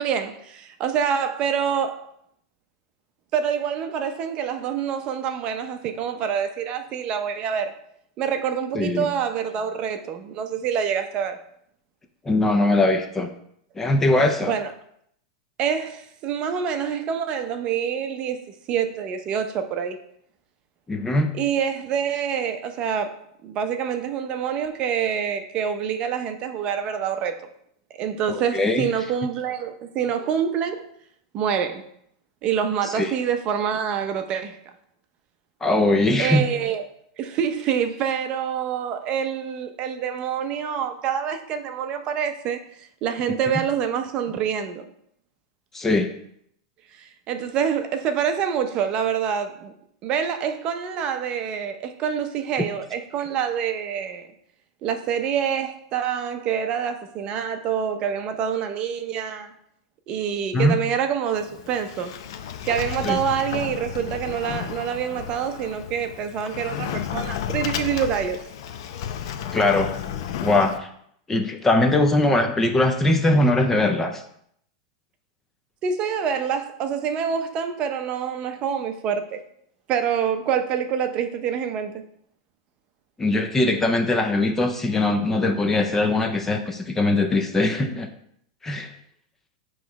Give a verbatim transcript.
Bien, o sea, pero pero igual me parecen que las dos no son tan buenas así como para decir: "Ah, sí, la voy a ver". Me recordó un poquito Sí. a Verdad o Reto, no sé si la llegaste a ver. No, no me la he visto. ¿Es antigua esa? Bueno, es más o menos, es como del dos mil diecisiete, dieciocho, por ahí. Ujú. Y es de, o sea, básicamente es un demonio que, que obliga a la gente a jugar verdad o reto. Ok. Entonces, si no cumplen, si no cumplen, mueren. Y los mata así Sí. de forma grotesca. Ah, uy. Eh, sí, sí, pero el, el demonio, cada vez que el demonio aparece, la gente ve a los demás sonriendo. Sí. Entonces, se parece mucho, la verdad. Vela, es con la de, es con Lucy Hale, es con la de la serie esta que era de asesinato, que habían matado a una niña y que también era como de suspenso, que habían matado Sí. a alguien y resulta que no la, no la habían matado, sino que pensaban que era otra persona. Pretty Little Liars. Claro. Guau. ¿Y también te gustan como las películas tristes o no eres de verlas? Sí soy de verlas, o sea, sí me gustan, pero no, no es como muy fuerte. Pero, ¿cuál película triste tienes en mente? Yo es que directamente las evito, así que no, no te podría decir alguna que sea específicamente triste.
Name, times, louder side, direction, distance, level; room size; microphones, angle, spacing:
voice 1, 0.0-2.1 3.3-7.7 8.2-11.4 14.4-14.7 15.6-18.4 18.7-20.0 21.3-27.5 28.0-30.9 31.3-31.9 32.4-34.6 36.2-36.8 37.2-44.9 46.9-49.7 50.0-54.3 54.8-59.5 60.1-62.1 62.6-68.4 75.8-79.4 79.9-82.0, right 8 dB, 35° right, 0.6 m, -26 dB
voice 2, 8.8-9.1 12.3-13.3 13.8-14.5 20.9-21.3 28.3-28.9 32.9-33.1 35.6-36.5 45.7-46.1 52.6-52.7 60.5-60.7 63.0-63.2 69.5-69.9 70.4-70.9 71.3-74.2 83.2-88.1 88.6-88.9, left 2 dB, 10° left, 0.5 m, -21 dB
Sliding door, 61.4-70.8, left 9 dB, 60° left, 0.5 m, -32 dB
8.4 x 3.1 x 4.6 m
supercardioid pair, 150°, 3 cm